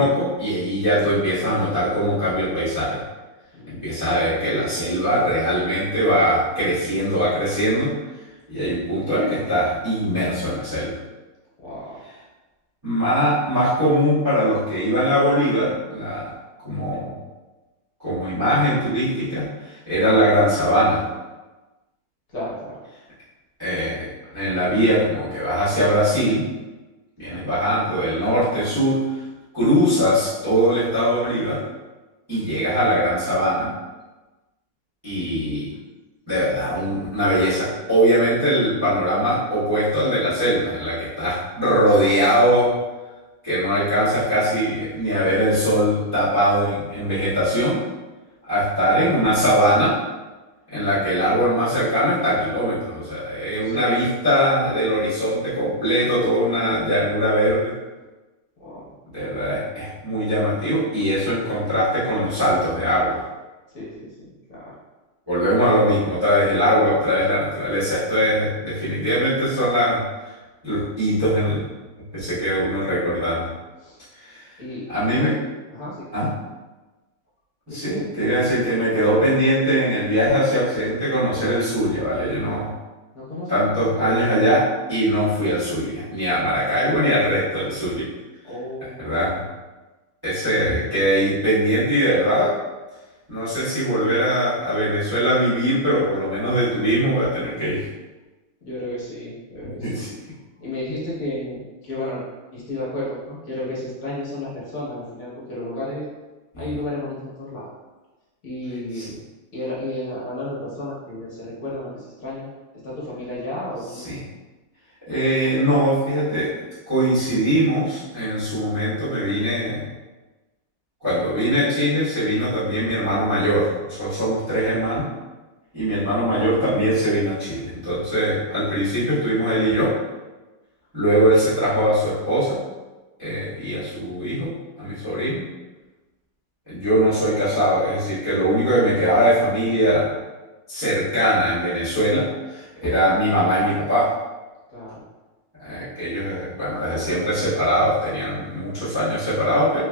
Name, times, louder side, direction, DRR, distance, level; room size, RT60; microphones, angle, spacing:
voice 1, 0.0-3.0 3.7-7.9 8.5-10.9 12.8-16.3 16.6-17.1 18.0-21.0 23.6-24.1 24.3-26.5 27.2-29.2 29.5-31.6 32.3-33.7 35.0-35.7 36.3-42.7 43.4-47.8 48.4-50.0 50.7-57.7 59.1-63.2 65.3-70.0 70.6-71.6 72.1-73.5 74.2-74.4 74.9-75.3 76.1-76.3 77.7-82.7 83.5-88.1 89.0-89.4 90.2-92.6 93.3-97.8 99.8-100.1 106.5-106.6 108.9-109.1 114.0-114.2 115.1-116.5 116.9-119.9 121.0-125.0 125.7-130.0 130.9-132.6 133.2-134.5 134.8-135.4 136.7-140.1 140.7-144.1 145.6-149.8, equal, 15° right, -14 dB, 0.9 m, -21 dB
voice 2, 3.6-4.0 11.6-12.0 22.3-22.8 27.3-27.5 50.8-51.0 53.6-54.0 58.6-58.9 63.7-64.7 67.2-67.4 73.8-74.0 74.6-75.4 75.7-76.1 77.7-78.1 83.1-84.2 88.5-89.3 98.6-100.0 100.6-102.2 102.5-106.1 106.6-107.7 108.4-109.1 109.5-112.5 112.8-114.0 144.7-145.0, left 1 dB, 50° left, -8 dB, 1.2 m, -32 dB
3.4 x 3.1 x 2.2 m, 1.2 s
omnidirectional pair, 2.4 m